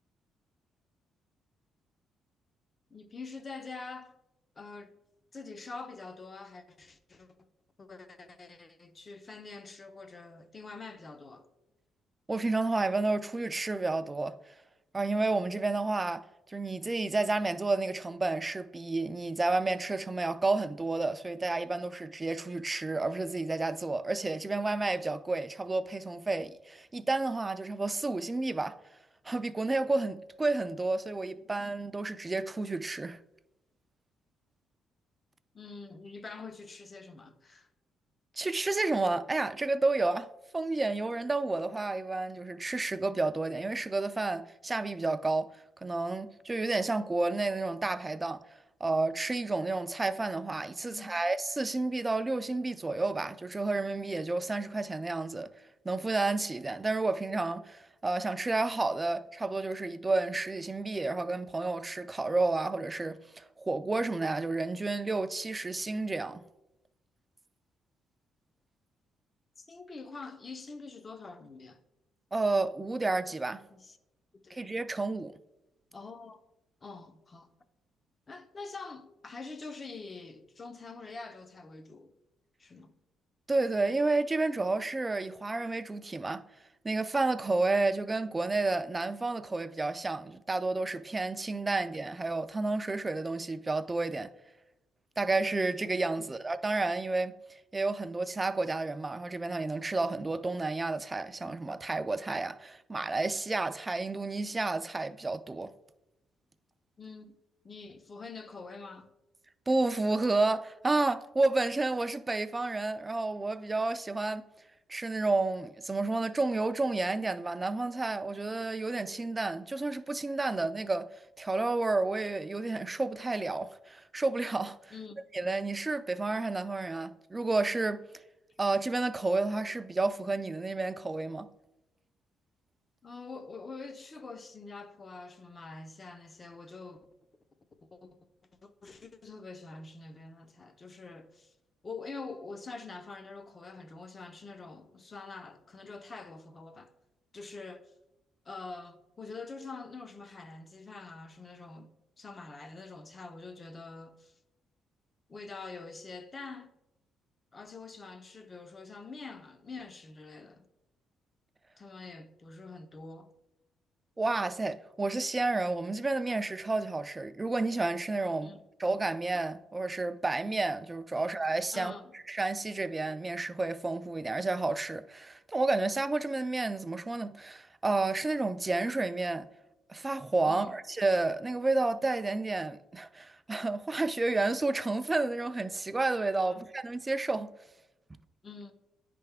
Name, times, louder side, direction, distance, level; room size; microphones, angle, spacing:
voice 1, 2.9-4.1 4.6-5.0 5.3-7.3 7.8-11.4 31.5-31.6 35.5-37.7 50.9-51.2 69.6-71.8 73.7-74.0 74.4-74.6 75.9-76.4 76.8-77.5 78.3-82.1 82.6-82.9 96.2-96.3 107.0-107.3 107.6-109.1 124.9-125.2 133.0-137.1 137.9-138.1 138.6-141.5 141.8-146.9 147.3-147.9 148.5-151.9 152.2-154.3 155.3-156.7 157.5-160.7 161.8-163.3 168.4-168.6 171.2-171.3 171.7-172.1 180.5-180.7 186.4-186.6 188.4-188.7, left 4 dB, 35° left, 0.6 m, -45 dB
voice 2, 12.3-14.3 14.9-16.2 16.5-28.8 29.3-33.2 38.4-40.3 40.5-45.5 45.8-48.4 48.8-55.5 55.9-66.4 72.3-73.6 74.5-75.3 83.5-86.4 86.8-94.3 95.2-105.7 109.7-114.4 114.9-121.1 121.4-124.8 125.3-128.0 128.6-131.5 164.2-168.5 168.8-171.9 172.3-179.5 179.9-187.5, right 3 dB, 20° right, 0.3 m, -31 dB
9.9 x 3.4 x 3.4 m
cardioid pair, 90°, 0 cm